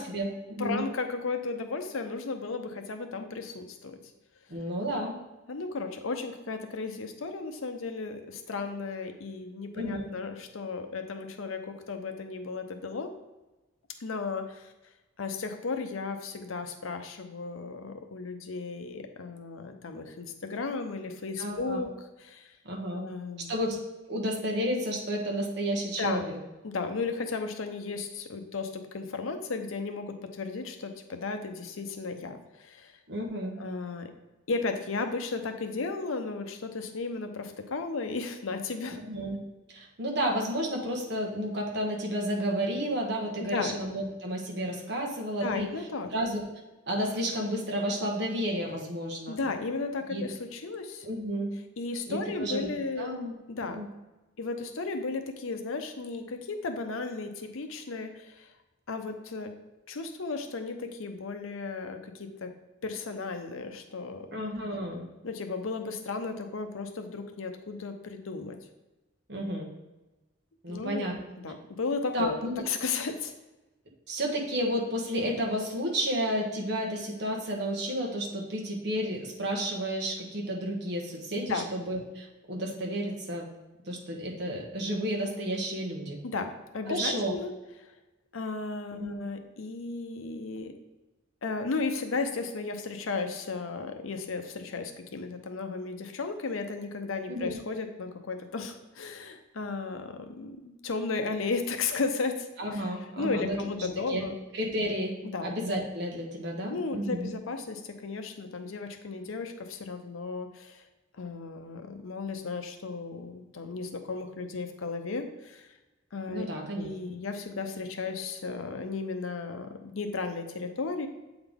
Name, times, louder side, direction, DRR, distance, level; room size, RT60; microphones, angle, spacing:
voice 1, 0.0-0.8 4.5-5.2 9.7-10.1 21.4-21.9 22.6-23.0 23.4-23.8 24.1-26.4 33.1-33.5 39.1-39.4 39.7-45.7 46.1-46.4 46.9-49.4 50.1-50.2 51.0-51.5 52.1-52.7 53.0-53.3 53.7-53.9 64.3-65.0 69.3-69.7 70.6-71.2 72.1-72.7 74.1-83.5 83.9-86.2 86.9-87.3 88.9-89.1 97.3-97.6 102.6-104.3 104.5-105.1 105.4-107.3 116.3-116.9, equal, 55° right, 0 dB, 1.2 m, -31 dB
voice 2, 0.6-4.0 5.5-13.1 14.0-14.7 15.2-22.5 22.9-23.5 26.0-26.3 26.6-32.9 33.6-34.1 34.5-39.0 43.4-43.8 45.4-46.1 49.3-51.1 51.8-53.1 53.5-53.8 54.4-58.5 58.9-59.5 59.9-62.5 62.8-64.3 65.2-68.6 70.7-71.1 71.4-72.4 72.7-73.3 81.5-81.7 86.2-87.5 87.8-87.9 88.3-90.7 91.4-102.9 103.2-104.3 105.2-105.5 106.7-110.8 111.2-115.7 116.1-116.5 116.8-121.1, left 4 dB, 85° left, 7 dB, 0.7 m, -34 dB
7.9 x 3.9 x 3.5 m, 1.1 s
head